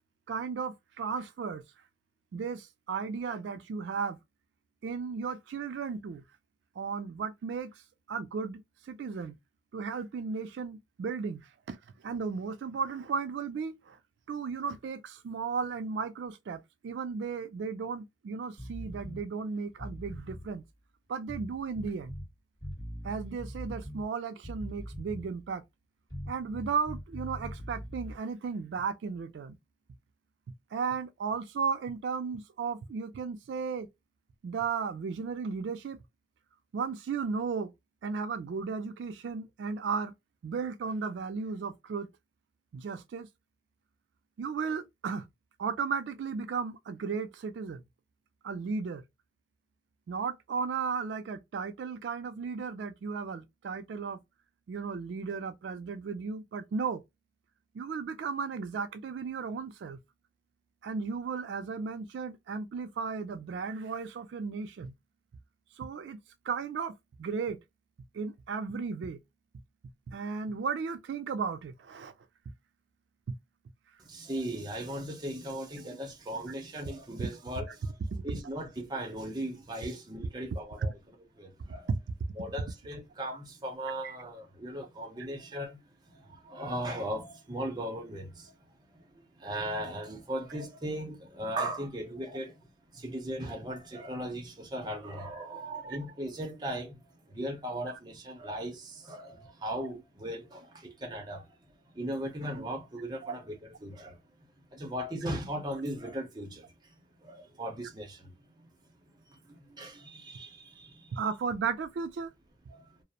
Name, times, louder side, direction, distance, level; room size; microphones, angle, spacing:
voice 1, 0.3-1.6 2.3-4.2 4.8-6.2 6.8-7.8 8.1-9.4 9.7-11.8 12.0-14.0 14.3-20.6 21.1-22.2 23.0-25.6 26.3-29.6 30.7-33.9 34.4-36.0 36.7-37.7 38.0-40.1 40.4-42.1 42.7-43.3 44.4-45.3 45.6-47.8 48.4-49.0 50.1-54.2 54.7-57.0 57.7-60.0 60.8-64.9 65.8-66.2 66.4-67.6 68.1-69.2 70.1-72.1 73.3-73.4 77.2-77.3 78.1-78.2 80.8-80.9 81.9-82.0 84.0-84.2 95.9-96.0 103.2-103.3 111.1-112.3, right 5 dB, 85° right, 0.3 m, -35 dB
sound 1, 18.6-19.2 19.7-20.5 21.3-22.3 22.6-24.1 24.4-25.4 26.1-28.2, equal, 25° left, 1.3 m, -41 dB
voice 2, 74.0-77.9 78.2-81.0 81.4-81.9 82.4-88.6 88.9-92.6 92.9-97.0 97.3-104.2 104.7-106.9 107.2-108.7 109.3-111.2 112.7-112.9, right 1 dB, 25° right, 0.6 m, -38 dB
2.4 x 2.0 x 2.8 m
head